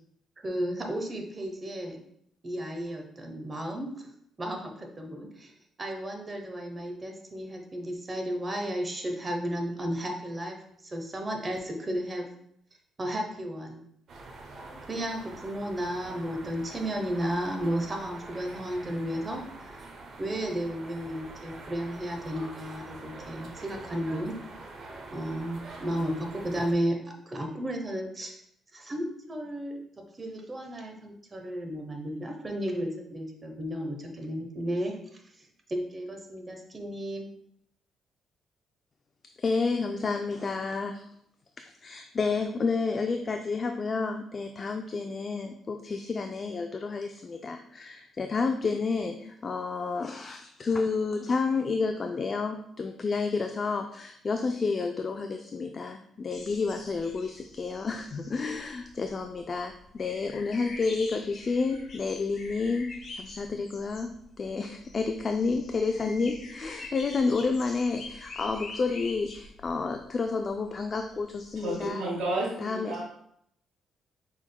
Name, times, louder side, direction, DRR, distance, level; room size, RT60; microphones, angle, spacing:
voice 1, 0.4-2.0 2.4-4.1 4.4-5.5 5.8-10.6 10.8-12.3 13.0-13.9 14.9-19.4 19.8-19.9 20.2-24.3 25.1-28.4 28.7-29.8 30.1-37.2, equal, 30° right, 3 dB, 0.9 m, -33 dB
sound 1, 14.1-26.7, right 2 dB, 60° right, 0.7 m, -45 dB
voice 2, 39.4-41.0 41.6-72.0 72.6-73.0, left 4 dB, 40° left, 5 dB, 0.3 m, -30 dB
sound 2, 56.3-71.9, left 2 dB, 55° left, 1.1 m, -46 dB
voice 3, 71.6-73.0, right 1 dB, 85° right, -6 dB, 1.8 m, -31 dB
6.1 x 3.5 x 2.2 m, 0.71 s
cardioid pair, 90°, 0 cm